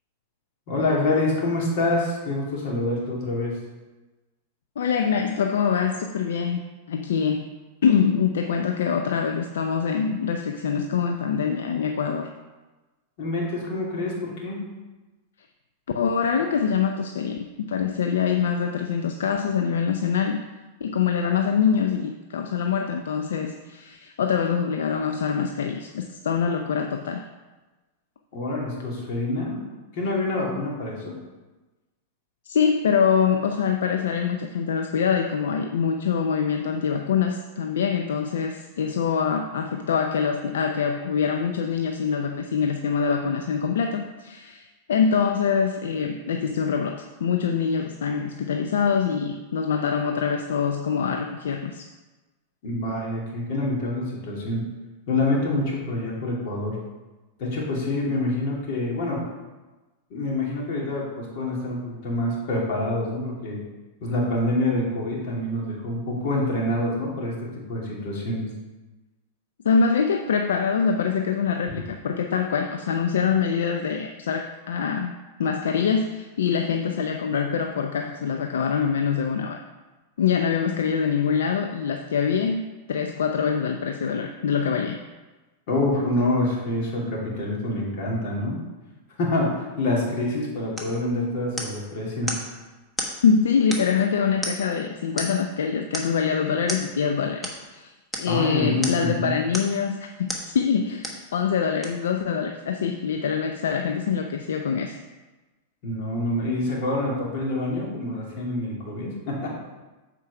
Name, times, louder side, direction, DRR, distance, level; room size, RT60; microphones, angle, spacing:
voice 1, 0.7-3.5 13.2-14.6 28.3-29.6 29.9-31.0 52.6-54.6 55.1-56.8 57.4-59.2 60.1-63.6 64.0-68.5 71.7-71.8 85.7-88.6 89.2-89.5 89.8-92.3 98.3-99.3 105.8-109.5, left 2 dB, 60° left, -3 dB, 2.7 m, -26 dB
voice 2, 4.8-7.6 7.8-12.3 15.9-20.4 20.8-27.2 32.5-51.9 69.6-79.6 80.2-82.6 82.9-85.0 93.2-97.9 98.2-105.0, left 6 dB, 85° left, 5 dB, 0.5 m, -24 dB
sound 1, 90.8-91.0 91.6-91.9 92.3-92.5 93.0-93.2 93.7-94.0 94.4-94.8 95.2-95.5 95.9-96.2 96.7-96.9 97.4-97.6 98.1-98.3 98.8-99.1 99.5-99.8 100.3-100.5 101.0-101.3 101.8-101.9, equal, 10° left, 1.3 m, -32 dB
7.8 x 4.6 x 4.8 m, 1.2 s
hypercardioid pair, 115°, 0 cm